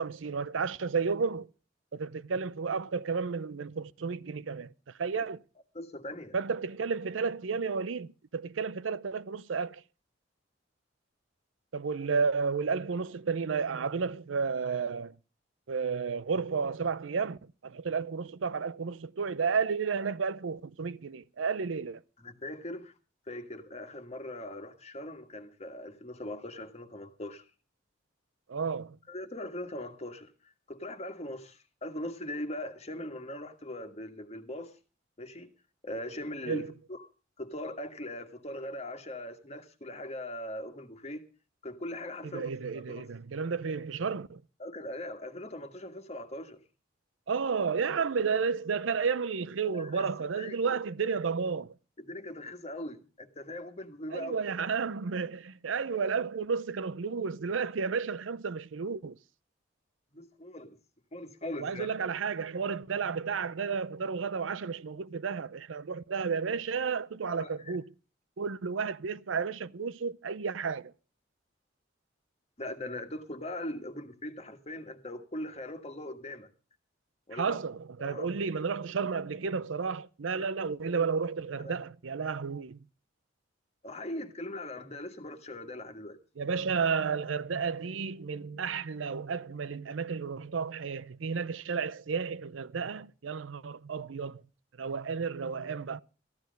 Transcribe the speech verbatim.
وخمسين وهتتعشى زيهم، انت بتتكلم في اكتر كمان من من خمسمية جنيه كمان، تخيل قصه ثانيه. فانت بتتكلم في ثلاث ايام يا وليد، انت بتتكلم في ثلاثة آلاف ونص اكل. طب وال والألف ونص التانيين قعدونا في في غرفه سبعة ايام، هتحط الألف ونص بتوعك على الألف ونص بتوعي، ده اقل ليله هناك ب ألف وخمسمية جنيه، اقل ليله. انا فاكر فاكر اخر مره رحت شرم كان في ألفين وسبعتاشر ألفين وتمنتاشر. اه يعتبر ألفين وتمنتاشر، كنت رايح ب ألف ونص. ألف ونص ده ايه بقى؟ شامل ان انا رحت بالباص ماشي، آه شامل الفطار، فطار اكل فطار غدا عشاء سناكس كل حاجه اوبن بوفيه، كان كل حاجه حرفيا. ايه ده ايه ده ايه ده الكلام ده فين؟ في شرم؟ اه كان ألفين وتمنتاشر ألفين وسبعتاشر. اه يا عم ده ده كان ايام الخير والبركه، ده دلوقتي الدنيا ضمان. الدنيا كانت رخيصه قوي، انت فاهم؟ اوبن بوفيه. ايوه يا عم، ايوه الألف ونص كانوا فلوس، دلوقتي يا باشا الخمسه مش فلوس. فلوس خالص خالص خالص. وعايز اقول لك على حاجه، حوار الدلع بتاعك ده فطار وغدا وعشاء مش موجود في دهب، احنا هنروح دهب يا باشا توتو على كبوته، كل واحد بيدفع يا باشا فلوسه في اي حاجه. لا ده انا تدخل بقى الاوبن بوفيه ده حرفيا انت كل خيارات الله قدامك. حصل. انت هتقول لي ما انا رحت شرم قبل كده بصراحه، لا لا لا، والا بقى لو رحت الغردقه يا لهوي. اه حقيقي اتكلمنا على الغردقه، لسه ما رحتش الغردقه لحد دلوقتي. يا باشا الغردقه دي من احلى واجمل الاماكن اللي رحتها في حياتي، في هناك الشارع السياحي في الغردقه يا نهار ابيض، روقان الروقان بقى.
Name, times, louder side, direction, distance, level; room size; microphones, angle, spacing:
voice 1, 0.0-1.5 1.9-4.7 5.0-5.4 6.3-9.8 11.7-15.1 15.7-22.0 28.5-29.0 36.5-36.7 42.2-44.4 47.3-51.7 54.1-59.2 61.6-67.9 68.4-70.9 77.4-82.8 86.4-94.4 94.8-96.0, right 5 dB, 90° right, 0.6 m, -32 dB
voice 2, 5.7-6.3 22.2-23.0 23.3-27.4 29.1-34.8 35.2-35.5 35.8-37.1 37.4-41.2 41.6-42.5 42.9-43.0 44.6-46.6 49.6-50.8 52.0-54.4 60.1-60.8 61.1-61.9 67.3-67.8 72.6-76.5 77.3-77.6 78.0-78.3 80.4-80.5 81.0-81.1 81.6-81.7 83.8-86.2, left 1 dB, 35° left, 1.6 m, -40 dB
14.5 x 11.5 x 5.2 m
head